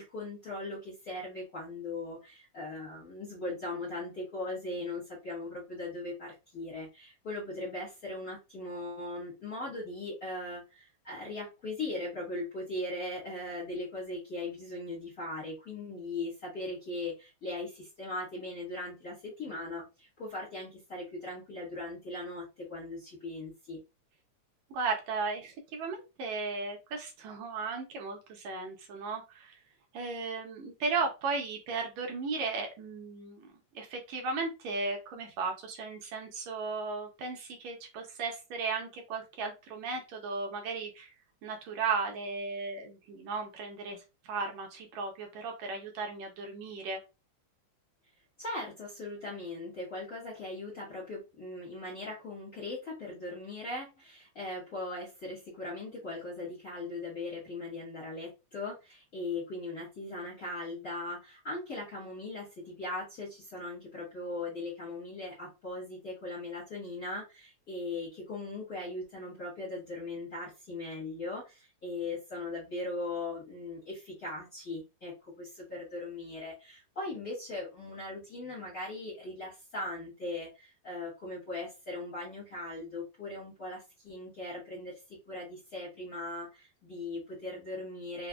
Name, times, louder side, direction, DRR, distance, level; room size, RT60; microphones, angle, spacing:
voice 1, 0.0-23.8 48.4-85.0 85.3-88.3, left 2 dB, 45° left, -6 dB, 1.3 m, -39 dB
voice 2, 24.7-29.6 29.9-41.1 41.4-47.0, right 4 dB, 75° right, 2 dB, 2.0 m, -36 dB
5.0 x 2.2 x 2.2 m, 0.28 s
omnidirectional pair, 3.3 m